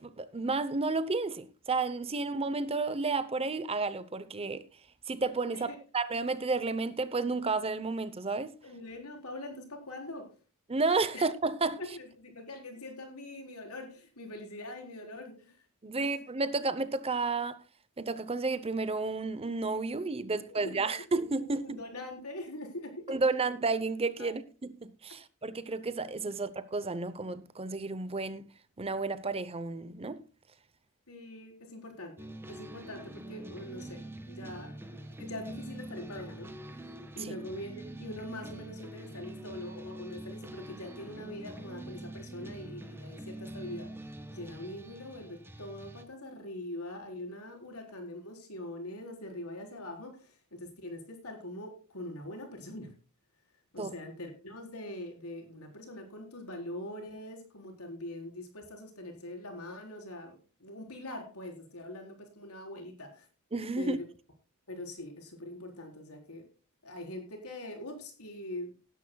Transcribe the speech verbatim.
más no lo piense. O sea, si en un momento le da por ahí, hágalo, porque si te pones a pensarlo y a meterle mente, pues nunca va a ser el momento, ¿sabes? Bueno, Paula, ¿entonces para cuándo? No, Necesito que alguien sienta mi, mi dolor, mi felicidad y mi dolor. sí, me toca, me toca, me toca conseguir primero un, un novio y después ya Un donante. un donante, alguien que quiere. Porque creo que esa- eso es otra cosa, ¿no? Como conseguir un buen, una buena pareja, un, ¿no? Sí, es importante, es importante porque, bueno, no sé, ya, ya es difícil estar en pareja, ¿no? Y Sí. luego viene, y uno más o menos siempre está listo o no, o no está listo, pero que ya tiene una vida acomodada con esa persona y, y hay cierta estabilidad. Llega un hijo y lo vuelve todo patas arriba, hay una huracán de emociones hacia arriba y hacia abajo, entonces tienes que estar como con una buena persona. O sea, en términos de, de una persona con tus valores, como también dispuesta a sostenerse de la mano, o sea, un pilar, pues, estoy hablando pues como una abuelita. Pero, pero sí, es súper importante, o sea que hay gente que, ups, y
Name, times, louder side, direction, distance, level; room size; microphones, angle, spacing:
voice 1, 0.0-4.6 5.1-8.5 10.7-11.8 15.8-17.6 18.0-21.8 23.1-28.5 28.8-30.2 53.8-53.9 63.5-64.0, right 3 dB, 25° right, 0.7 m, -32 dB
voice 2, 8.6-10.3 11.1-11.3 11.8-15.6 16.0-16.1 20.3-20.9 21.5-23.2 24.2-24.3 31.1-34.7 35.2-36.5 37.2-43.9 44.3-53.0 53.7-63.3 63.8-64.0 64.7-66.5 66.8-68.7, left 1 dB, 80° left, 4.3 m, -43 dB
sound 1, 32.2-46.0, right 1 dB, 10° right, 1.3 m, -45 dB
18.5 x 11.0 x 2.3 m
head